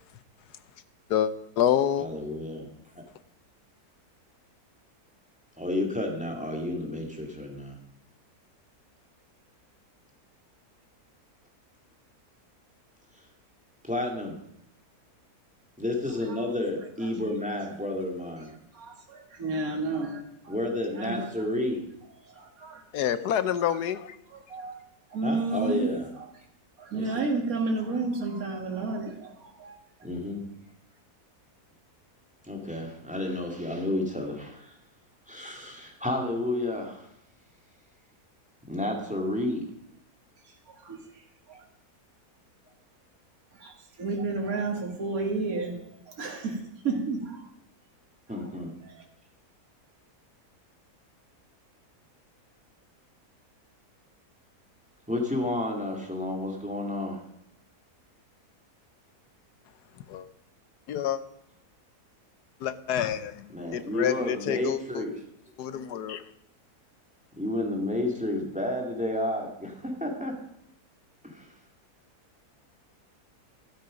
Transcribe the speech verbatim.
Hello? Oh, yeah. Oh, you cutting out. Oh, you in the Matrix right now. Platinum. This is another Eber math brother of mine. Yeah, I know. We're the Nazarene. Yeah, platinum don't mean. Huh? Mm-hmm. Oh, yeah. Yeah, I even come in the room sometimes and learn it. Mm-hmm. Okay. I didn't know if y'all knew each other. Hallelujah. Nazarene. We've been around for four years. Mm-hmm. What you on, uh, Shalom? What's going on? Yeah. Man, getting ready to take over, over the world. You in the Matrix bad today, I.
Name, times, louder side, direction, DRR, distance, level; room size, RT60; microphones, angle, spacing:
voice 1, 1.1-2.1 22.9-24.2 60.1-60.3 60.9-61.2 62.6-65.0 65.6-66.2, left 10 dB, 90° left, 13 dB, 1.4 m, -28 dB
voice 2, 2.0-2.7 5.6-7.8 13.8-14.4 15.8-18.5 20.5-21.8 25.2-26.1 26.9-27.1 30.0-30.4 32.4-34.8 35.3-37.1 38.7-39.6 48.3-48.7 55.1-57.2 63.5-65.1 67.4-70.4 71.2-71.5, left 1 dB, 5° right, 2 dB, 2.2 m, -31 dB
voice 3, 18.7-20.6 20.9-21.5 22.2-22.8 24.3-24.8 25.1-26.3 26.8-29.8 40.4-41.6 43.5-43.7 44.0-47.5 48.3-48.5 48.8-49.0, right 3 dB, 65° right, 0 dB, 2.4 m, -32 dB
12.5 x 12.5 x 5.2 m, 0.75 s
omnidirectional pair, 1.7 m